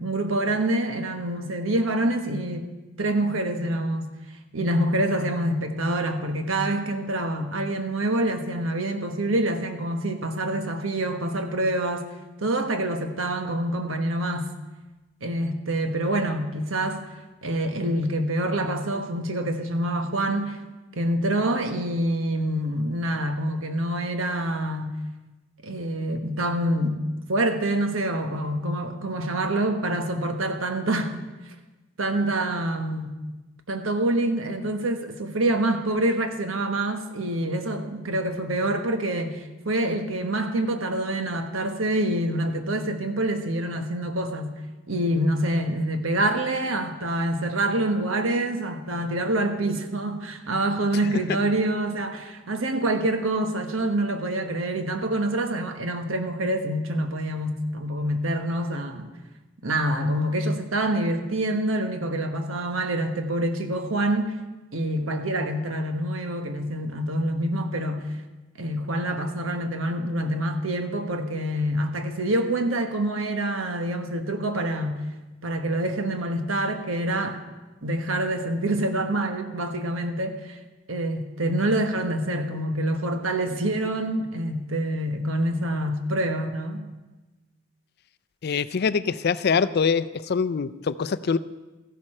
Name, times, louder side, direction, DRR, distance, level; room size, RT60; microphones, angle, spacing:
voice 1, 0.0-2.7 3.0-4.1 4.5-12.1 12.4-14.5 15.2-17.0 17.4-20.6 21.0-25.0 25.6-31.2 32.0-33.1 33.7-44.5 44.9-59.1 59.6-64.3 64.7-68.1 68.6-75.0 75.4-77.4 77.8-80.6 80.9-86.9, right 1 dB, 85° right, 6 dB, 1.2 m, -26 dB
voice 2, 88.4-91.4, left 5 dB, 55° left, 15 dB, 0.4 m, -24 dB
14.0 x 11.0 x 4.3 m, 1.1 s
head